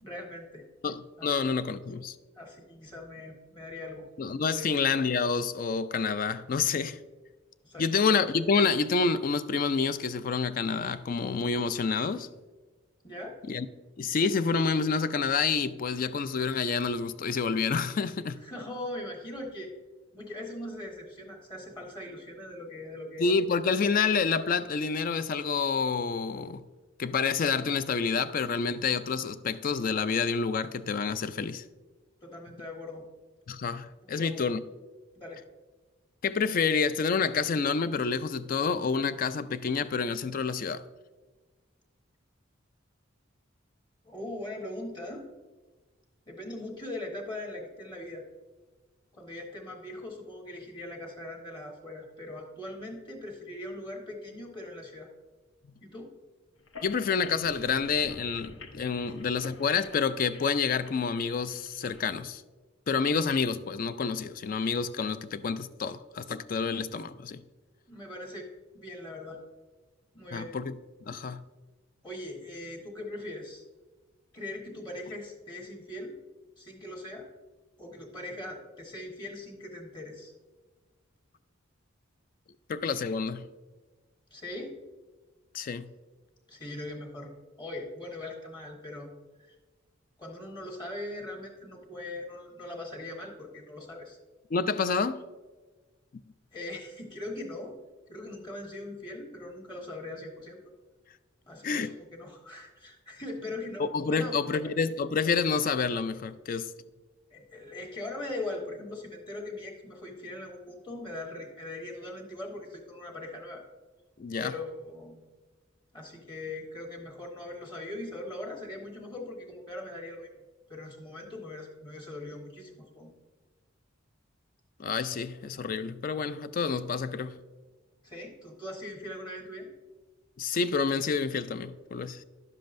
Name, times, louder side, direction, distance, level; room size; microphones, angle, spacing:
voice 1, 0.0-0.6 1.2-1.5 2.3-4.1 4.5-4.7 7.6-7.9 13.0-13.4 18.4-19.7 20.1-23.3 32.2-33.0 34.0-34.5 35.2-35.4 44.0-45.3 46.3-48.3 49.1-55.1 55.8-56.1 67.9-69.4 70.1-70.5 72.0-73.6 74.3-76.2 76.6-77.3 77.8-80.3 84.3-84.8 86.5-87.3 87.6-89.1 89.4-89.5 90.2-94.2 96.5-97.7 98.1-100.6 101.5-104.7 107.3-113.6 114.4-115.3 115.9-120.3 120.7-123.1 128.0-129.7, left 1 dB, 20° left, 1.3 m, -40 dB
voice 2, 0.8-2.2 4.2-7.0 7.8-12.3 13.5-13.7 14.0-18.4 23.2-26.6 27.0-31.6 33.5-34.6 36.2-40.8 56.8-62.4 62.9-67.4 70.3-70.8 71.1-71.5 82.7-83.5 85.5-85.9 94.5-95.2 101.6-101.9 103.8-106.7 114.2-114.5 124.8-127.4 130.4-132.2, left 5 dB, 45° left, 0.3 m, -28 dB
sound 1, 56.6-62.0, left 3 dB, 70° left, 0.9 m, -49 dB
11.0 x 7.3 x 2.6 m
head